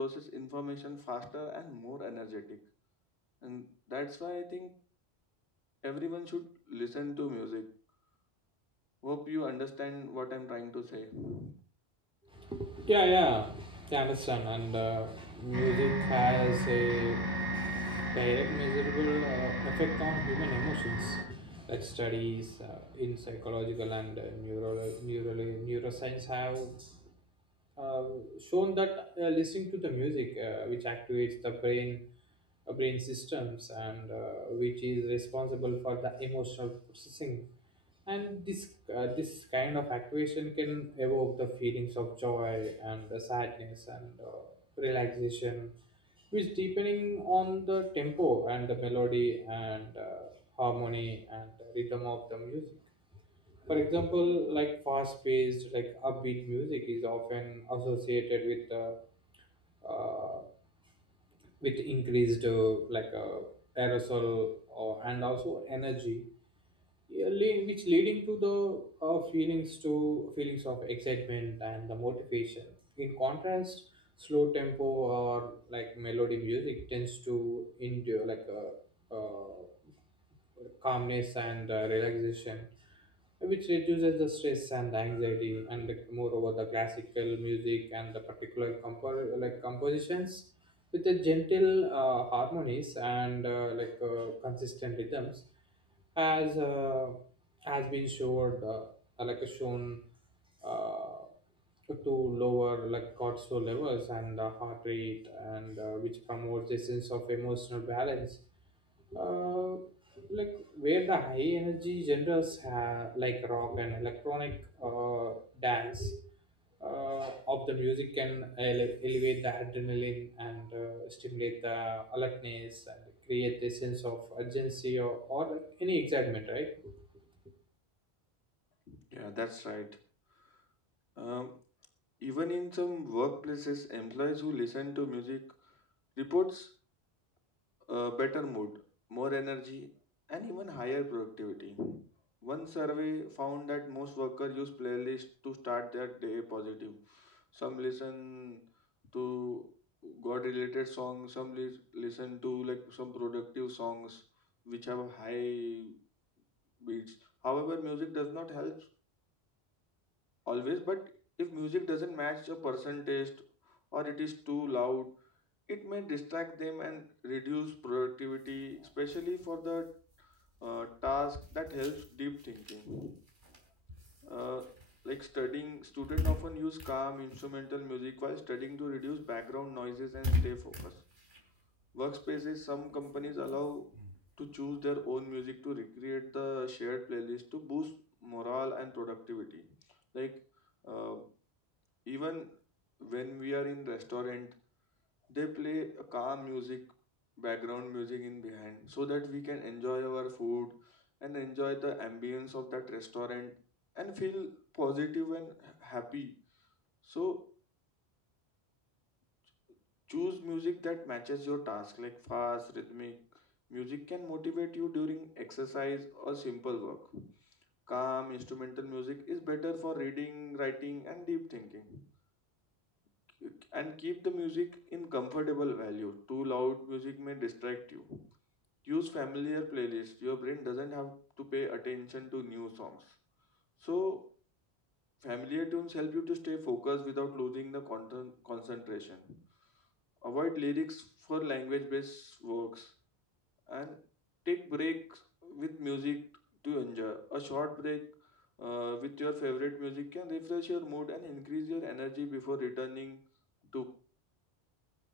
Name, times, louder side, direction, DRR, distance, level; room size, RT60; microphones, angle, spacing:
voice 1, 0.0-2.6 3.4-4.7 5.8-7.7 9.0-11.5 128.9-129.9 131.2-131.5 132.2-135.4 136.2-136.7 137.9-138.7 139.1-139.9 140.3-142.0 142.4-148.6 149.1-149.6 150.0-154.2 154.7-156.0 156.8-157.2 157.4-158.7 160.5-161.0 161.4-163.3 163.7-165.1 165.7-169.9 170.2-170.3 170.6-173.2 174.2-174.6 175.0-181.0 181.9-183.8 184.4-187.9 188.2-189.6 190.1-190.3 190.8-191.2 192.1-192.5 193.0-194.5 195.3-196.8 197.4-203.5 204.0-204.5 204.7-206.3 207.0-207.4 210.1-213.2 213.7-217.2 217.9-222.0 223.4-228.2 228.8-231.1 231.4-233.1 233.8-234.2 235.2-239.4 240.2-242.9 243.7-244.0 244.5-246.2 246.6-248.1 248.6-253.2 253.7-253.8, left 2 dB, 80° left, 7 dB, 2.4 m, -37 dB
voice 2, 12.3-27.0 27.8-32.0 32.7-37.4 38.1-44.5 44.8-45.7 46.3-50.3 50.6-52.7 53.6-59.0 59.8-60.4 61.6-63.5 63.8-66.2 67.1-73.8 74.2-78.7 79.1-79.7 80.6-82.7 83.4-90.4 90.9-95.3 96.2-97.2 97.6-98.9 99.2-100.0 100.6-101.3 101.9-108.4 109.1-109.8 110.1-116.2 116.8-123.0 123.3-126.9, equal, 5° right, 2 dB, 3.6 m, -33 dB
sound 1, 15.5-21.2, equal, 20° right, 3.7 m, -34 dB
sound 2, 19.6-22.9, left 1 dB, 40° left, 4.1 m, -47 dB
sound 3, 168.3-178.2 178.5-185.4, left 2 dB, 50° right, 3.4 m, -41 dB
21.5 x 7.7 x 4.8 m, 0.38 s
omnidirectional pair, 1.1 m